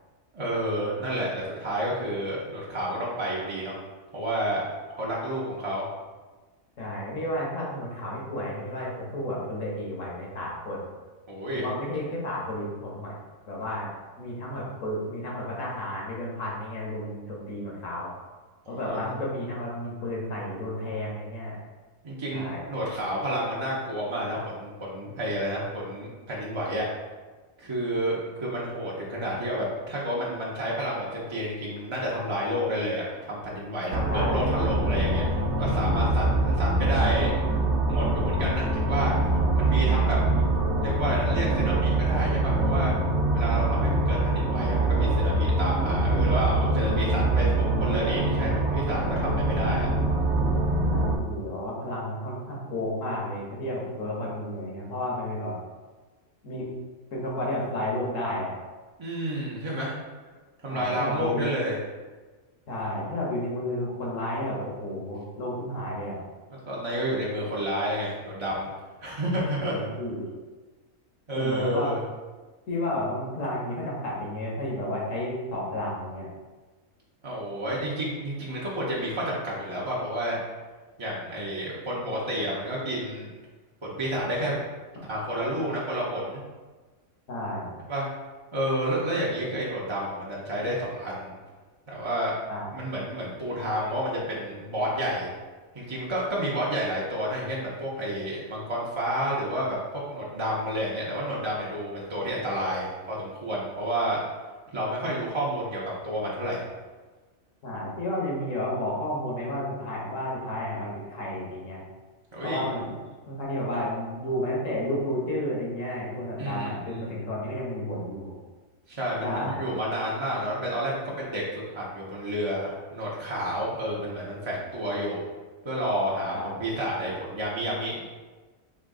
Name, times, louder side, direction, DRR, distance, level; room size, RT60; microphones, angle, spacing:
voice 1, 0.3-3.7 4.1-4.6 5.0-5.8 11.3-11.6 18.7-19.2 22.0-26.9 27.6-37.4 37.9-40.2 40.8-42.9 43.3-49.9 59.0-59.9 60.6-61.8 66.6-68.7 69.0-69.7 71.3-72.0 77.2-80.4 81.0-83.3 83.8-84.5 85.1-86.4 87.9-88.1 88.5-91.4 91.9-92.4 92.7-95.3 95.7-104.2 104.7-106.6 112.3-112.7 116.4-117.0 118.9-125.2 125.6-128.0, equal, 30° right, -5 dB, 0.5 m, -30 dB
voice 2, 6.8-10.9 11.5-13.2 13.5-13.9 14.2-18.1 18.7-21.6 22.3-22.7 34.0-34.5 40.2-40.4 50.9-55.6 56.4-56.7 57.1-58.6 60.7-61.5 62.7-66.2 69.7-70.3 71.3-71.9 72.7-76.3 87.3-87.8 92.5-92.7 107.6-111.8 112.4-113.0 113.3-118.3 119.2-119.7 126.3-126.6, left 1 dB, 70° left, -4 dB, 1.5 m, -32 dB
sound 1, 33.9-51.2, right 2 dB, 65° right, 0.9 m, -24 dB
4.5 x 3.0 x 3.7 m, 1.3 s
omnidirectional pair, 1.4 m